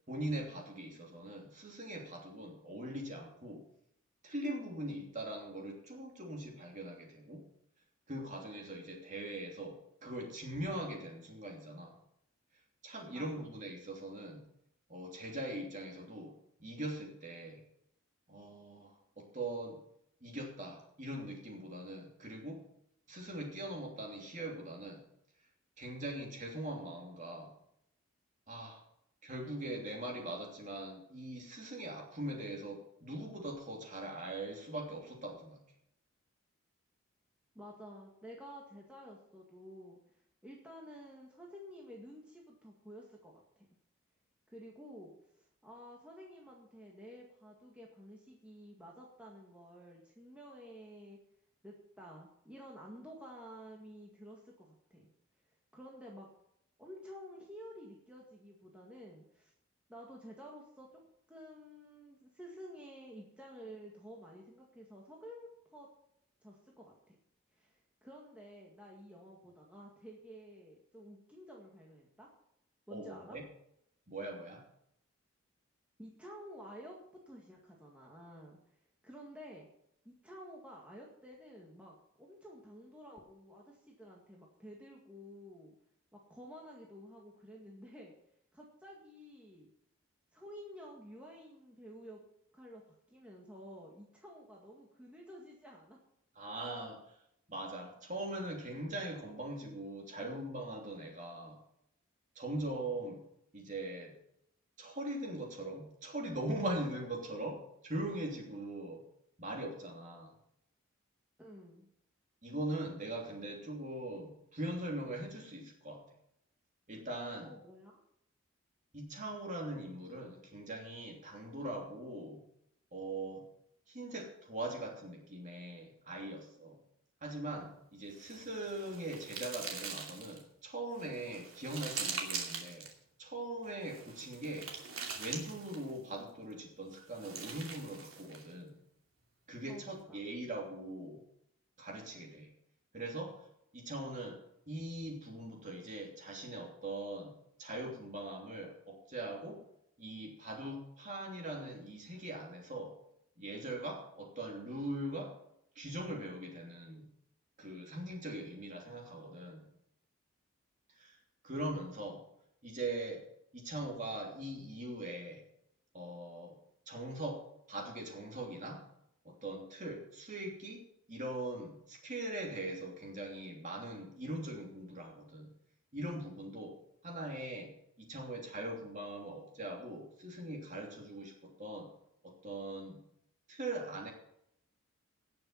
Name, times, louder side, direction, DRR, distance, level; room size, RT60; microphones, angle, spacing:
voice 1, 0.1-3.6 4.2-7.4 8.1-12.0 12.8-14.4 14.9-16.3 16.6-17.6 18.3-19.8 20.2-22.6 23.1-25.0 25.8-27.5 28.5-28.8 29.2-35.6 72.9-73.4 74.1-74.6 96.3-97.0 97.5-101.6 102.3-103.2 103.5-104.1 104.8-109.0 109.4-110.3 112.4-116.0 116.9-117.5 118.9-122.4 122.9-123.5 123.9-126.8 127.2-132.9 133.2-134.7 135.2-138.8 139.5-141.2 141.8-142.5 142.9-143.4 143.7-144.4 144.7-147.3 147.6-149.6 150.0-153.0 153.4-155.4 155.7-157.1 157.6-159.7 160.9-161.2 161.4-162.2 162.6-163.3 163.5-165.4 165.9-166.6 166.9-168.9 169.2-175.5 175.9-176.8 177.0-181.9 182.2-183.0 183.5-184.1, right 1 dB, 35° right, 0 dB, 3.1 m, -41 dB
voice 2, 13.1-13.5 37.6-40.0 40.4-43.7 44.5-51.2 51.6-55.1 55.7-56.3 56.8-59.5 59.9-61.0 61.3-65.9 66.4-67.2 67.5-72.3 72.9-73.4 76.0-77.0 77.3-78.6 79.0-79.7 80.1-85.7 86.1-88.1 88.5-89.7 90.3-92.2 92.5-96.0 111.4-111.9 117.5-118.0 139.7-140.2, equal, 5° right, -3 dB, 1.8 m, -52 dB
sound 1, 128.1-130.4 131.0-132.9 133.8-136.0 136.9-138.5, right 5 dB, 80° right, 2.6 m, -43 dB
18.0 x 6.9 x 5.7 m, 0.75 s
head